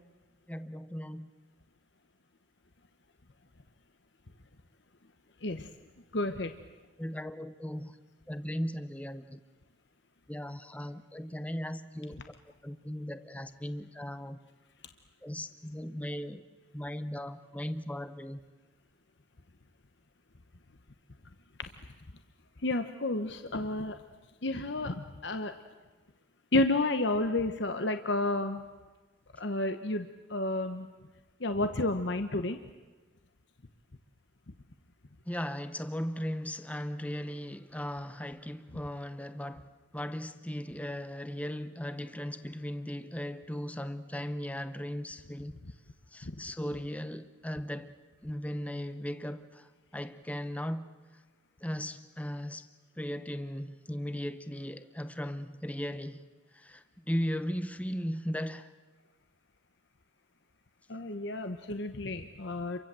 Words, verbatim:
Yeah, good afternoon. Yes, go ahead. We'll talk about two, the dreams and reality. Yeah, uh, like, can I ask you about something that has been uh, is, is in my mind uh, mind for well? Yeah, of course. Uh, you have, uh, you know, I always uh, like, uh, uh, you, um, yeah. What's your mind today? Yeah, it's about dreams and really uh, I keep uh, wonder but what is the uh, real uh, difference between the uh, two? Sometimes yeah, dreams feel so real uh, that when I wake up I cannot uh, s- uh, spread in immediately uh, from really. Do you ever feel that? Uh, yeah, absolutely. Uh,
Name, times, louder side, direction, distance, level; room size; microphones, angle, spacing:
voice 1, 0.5-1.3 7.0-8.0 8.3-9.4 10.3-12.2 12.6-14.4 15.2-16.4 16.7-18.4 35.3-45.6 46.1-48.0 48.2-50.9 51.6-52.7 53.0-58.7, equal, 5° left, 0.8 m, -37 dB
voice 2, 6.1-6.5 21.6-21.7 22.6-24.0 24.4-25.5 26.5-28.6 29.4-30.9 31.4-32.6 46.2-46.3 60.9-62.8, left 2 dB, 60° left, 1.0 m, -31 dB
29.5 x 24.0 x 7.6 m
head